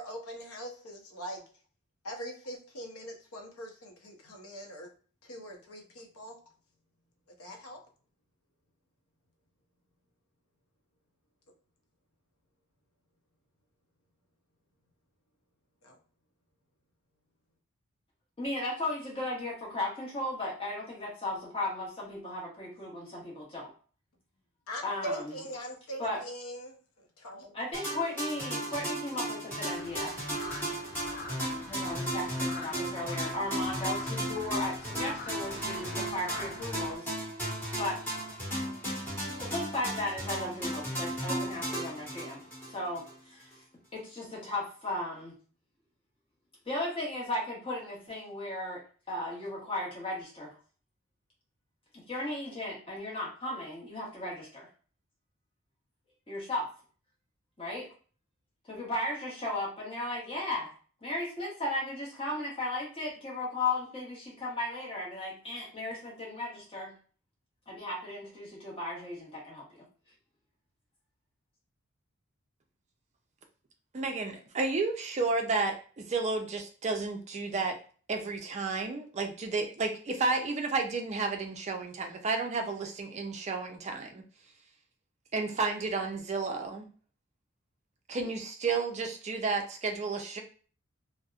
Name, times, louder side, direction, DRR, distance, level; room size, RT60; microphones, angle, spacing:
voice 1, 0.0-1.4 2.0-4.9 5.2-6.4 7.4-7.8 15.8-16.0 24.7-27.5, equal, 80° left, 2 dB, 0.6 m, -42 dB
voice 2, 18.4-23.7 24.8-25.4 26.0-26.2 27.5-30.1 31.7-37.1 37.8-38.0 39.4-42.4 42.7-43.5 43.9-45.3 46.7-50.5 51.9-54.7 56.3-56.7 57.6-57.9 58.7-60.7 61.0-66.9 67.7-69.6, left 2 dB, 25° left, -4 dB, 0.9 m, -36 dB
sound 1, 27.7-43.1, right 1 dB, 10° left, 1.1 m, -35 dB
sound 2, 29.7-37.0, left 3 dB, 40° left, 0.4 m, -45 dB
voice 3, 73.9-77.8 78.1-84.2 85.3-86.9 88.1-90.4, right 3 dB, 30° right, 3 dB, 0.4 m, -32 dB
2.8 x 2.0 x 2.3 m, 0.41 s
head